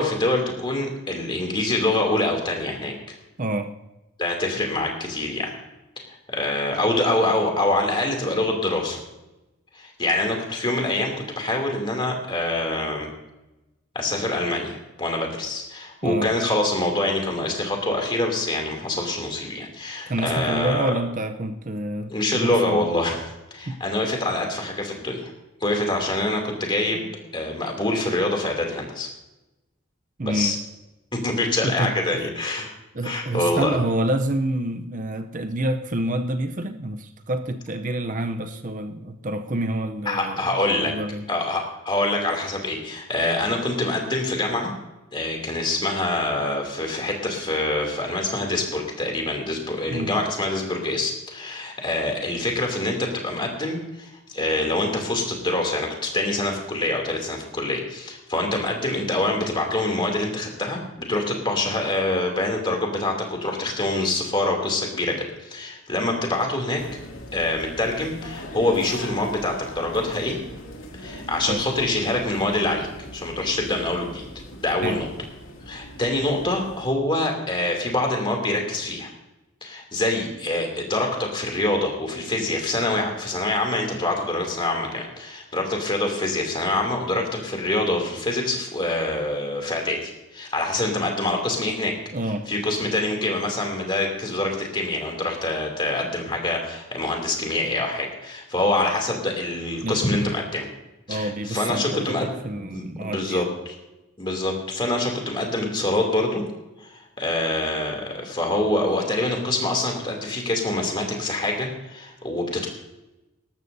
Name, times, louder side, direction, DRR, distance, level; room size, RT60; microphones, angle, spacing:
voice 1, 0.0-3.2 4.2-5.5 6.0-9.0 9.7-13.1 13.9-20.9 22.1-23.2 23.5-25.3 25.6-27.0 27.3-29.1 30.2-30.6 31.1-32.7 33.0-33.8 40.1-40.9 41.3-44.7 45.1-63.1 63.4-66.8 67.3-70.4 70.9-72.9 73.1-74.2 74.6-75.1 75.7-79.1 79.6-91.9 92.5-100.7 101.1-103.7 104.2-106.4 106.8-112.7, left 2 dB, 25° left, 2 dB, 2.7 m, -25 dB
voice 2, 3.4-3.7 16.0-16.3 20.1-22.8 23.7-23.8 26.9-27.1 30.2-30.6 31.6-31.9 32.9-40.5 40.8-41.2 49.9-50.1 71.5-71.6 74.8-75.0 92.1-92.5 99.8-100.0 101.1-103.5, right 1 dB, 40° right, 8 dB, 0.6 m, -27 dB
sound 1, 66.8-76.9, left 1 dB, 80° left, 2.4 m, -40 dB
19.5 x 13.5 x 2.7 m, 1.0 s
head